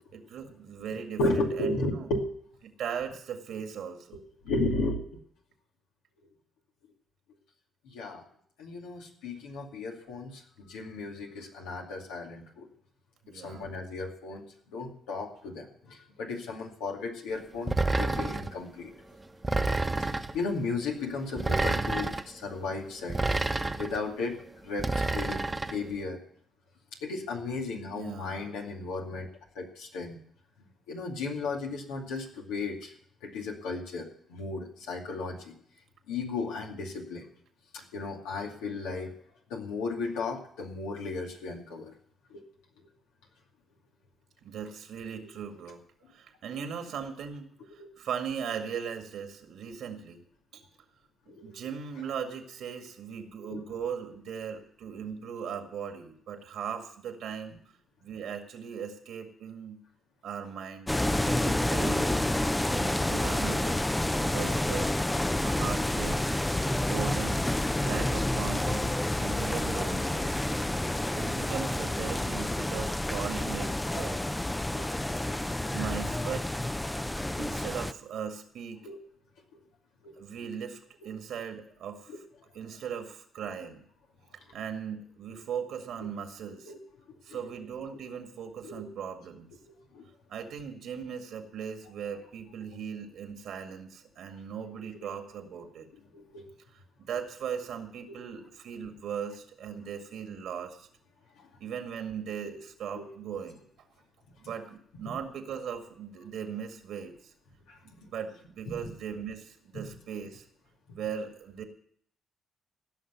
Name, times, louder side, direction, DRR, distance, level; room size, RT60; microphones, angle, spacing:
voice 1, 0.1-2.0 2.8-4.2 13.2-13.7 27.9-28.5 44.4-45.8 46.1-50.2 50.5-50.6 51.4-57.6 58.0-59.8 60.2-60.9 61.2-63.9 64.3-65.0 65.4-66.4 66.8-67.5 67.8-70.5 71.1-74.5 74.9-75.1 75.7-76.4 77.4-78.9 80.2-82.1 82.5-83.8 84.5-86.7 87.2-89.5 90.3-95.9 96.7-100.9 101.6-103.6 104.4-107.3 107.8-110.5 110.9-111.6, right 7 dB, 70° right, 6 dB, 2.0 m, -38 dB
voice 2, 1.2-2.3 4.4-5.2 7.8-8.2 8.6-12.7 13.3-14.4 14.7-18.9 20.0-23.3 23.8-25.4 25.7-26.2 27.0-29.3 29.5-30.2 30.9-32.9 33.2-35.5 36.1-37.3 37.7-39.1 39.5-41.9 42.3-42.4 47.8-47.9 51.3-51.5 53.5-53.6 74.7-74.9 78.8-79.0 80.0-80.2 86.7-86.8 87.3-87.4 88.6-88.9 89.7-90.0 95.0-95.1 96.1-96.5 101.4-101.5 102.4-102.6 102.9-103.1 105.0-105.2 107.7-108.1 108.7-108.8 109.7-109.8, left 3 dB, 85° left, 0 dB, 2.4 m, -35 dB
sound 1, 17.7-18.5 19.4-20.4 21.4-22.3 23.1-24.0 24.8-25.8, right 2 dB, 25° right, 1.1 m, -29 dB
sound 2, 60.9-77.9, left 1 dB, 15° left, 0.6 m, -29 dB
sound 3, 65.7-71.5, left 3 dB, 40° left, 2.5 m, -48 dB
16.0 x 6.4 x 9.4 m, 0.63 s
hypercardioid pair, 50°, 0 cm